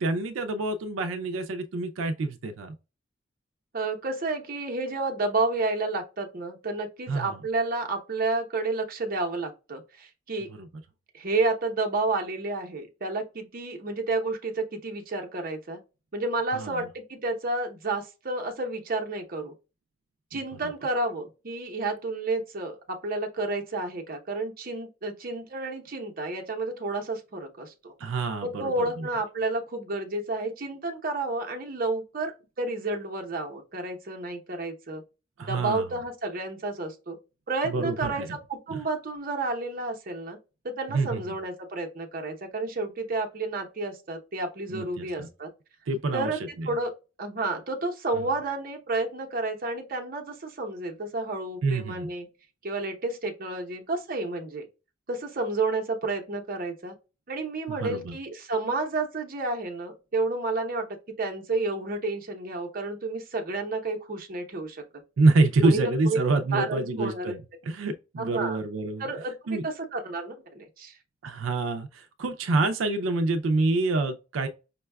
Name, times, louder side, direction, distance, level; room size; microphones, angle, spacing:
voice 1, 0.0-2.7 7.1-7.4 10.5-10.7 16.5-16.9 20.3-20.4 28.0-29.1 35.4-35.9 37.6-38.3 38.7-38.9 40.9-41.4 44.7-44.8 45.2-45.3 45.9-46.7 51.6-52.1 57.7-58.1 65.2-69.0 69.5-69.7 71.2-74.5, right 3 dB, 85° right, 0.4 m, -27 dB
voice 2, 3.7-10.5 11.1-15.8 16.1-19.5 20.3-27.9 28.4-35.0 35.5-37.2 37.5-40.4 40.6-45.5 46.1-46.9 47.2-52.3 52.6-54.7 55.1-56.9 57.3-64.8 65.6-66.2 66.5-67.3 68.2-68.6 69.0-71.0, right 2 dB, 45° right, 0.7 m, -31 dB
5.3 x 2.2 x 2.2 m
head